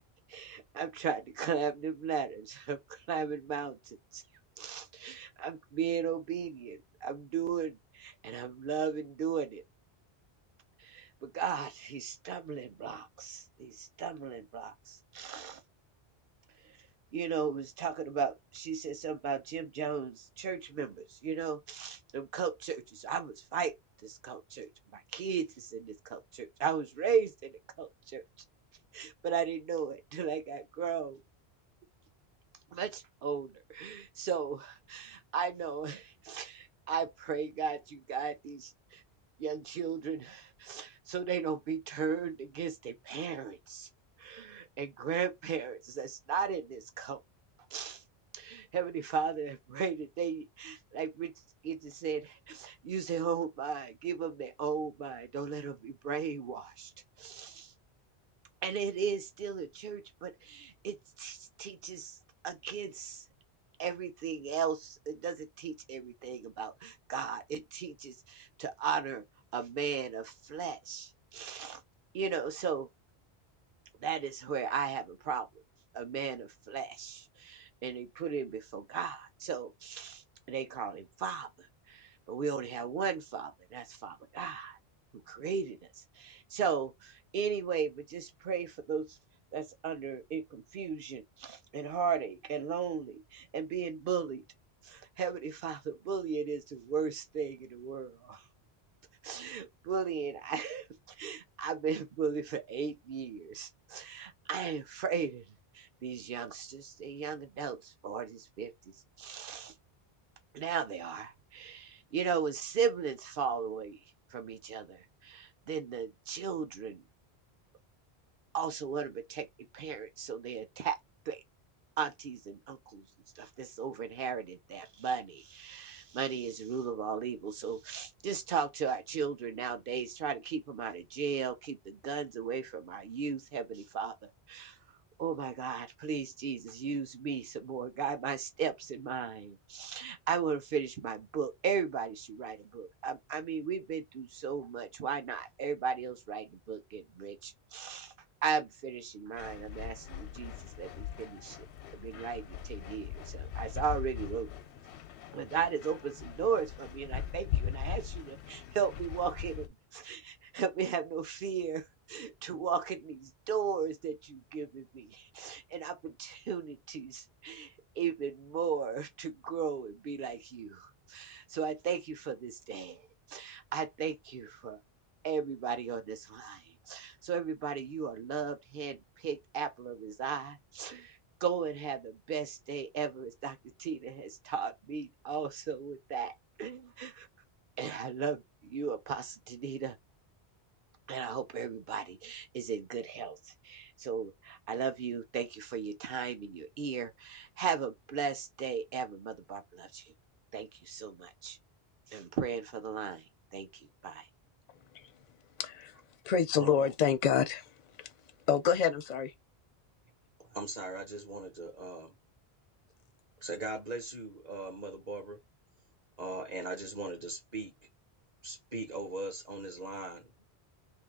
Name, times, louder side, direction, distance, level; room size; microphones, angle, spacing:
voice 1, 0.3-4.2 4.6-9.6 10.8-15.6 16.6-16.8 17.1-23.8 24.0-28.2 28.9-31.2 32.7-39.0 39.4-43.9 44.2-47.2 47.7-48.0 48.3-51.3 51.6-56.9 57.2-57.7 58.6-62.2 62.4-63.3 63.8-69.2 69.5-71.8 72.1-72.9 74.0-75.5 75.9-80.2 80.5-84.8 85.3-85.8 86.2-89.2 89.5-94.4 94.8-98.4 99.2-105.4 105.7-108.7 109.2-109.7 110.5-114.0 114.3-117.0 118.5-119.5 119.7-121.0 121.3-121.4 122.0-123.1 123.4-134.8 135.2-148.1 148.4-151.7 151.9-154.5 155.3-173.0 173.3-174.8 175.2-187.3 187.8-190.0 191.1-200.1 200.5-201.6 202.1-203.3 203.5-204.3, right 7 dB, 60° right, 0.8 m, -36 dB
sound 1, 149.3-159.7, left 10 dB, 90° left, 0.8 m, -40 dB
voice 2, 205.6-205.9 206.2-207.7 208.0-208.1 208.5-209.3, left 7 dB, 50° left, 0.5 m, -28 dB
voice 3, 206.4-206.9 210.5-212.1 213.4-215.4 216.2-217.7 218.4-220.3, right 2 dB, 40° right, 1.2 m, -40 dB
2.8 x 2.7 x 3.5 m
omnidirectional pair, 1.1 m